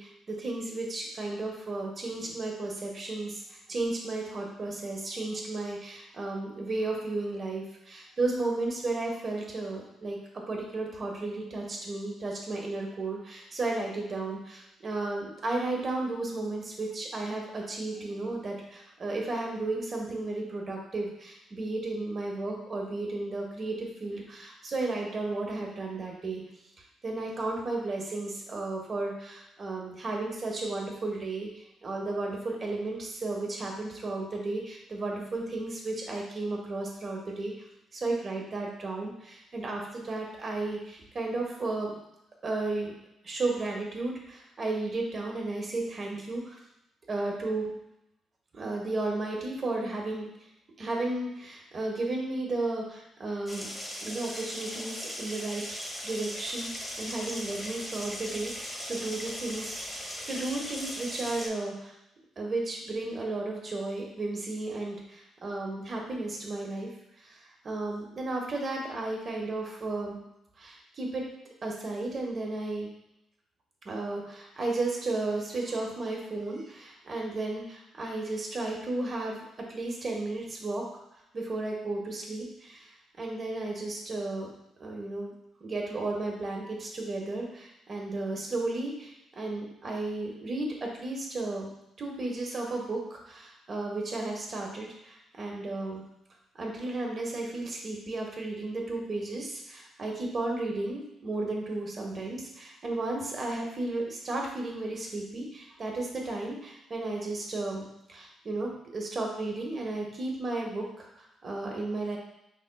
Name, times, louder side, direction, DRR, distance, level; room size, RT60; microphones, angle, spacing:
voice 1, 0.0-26.4 27.0-42.0 42.4-42.9 43.2-46.6 47.1-47.7 48.5-50.5 50.8-53.7 54.0-59.8 60.3-61.9 62.4-66.9 67.2-70.2 70.6-71.2 71.6-72.9 73.8-79.4 79.7-80.8 81.3-82.9 83.2-84.5 84.8-85.3 85.6-91.7 92.0-96.0 96.5-112.2, right 2 dB, 40° right, 0 dB, 1.1 m, -34 dB
sound 1, 53.5-61.5, equal, 10° left, 1.2 m, -38 dB
5.2 x 3.6 x 2.2 m, 0.85 s
cardioid pair, 90°, 0 cm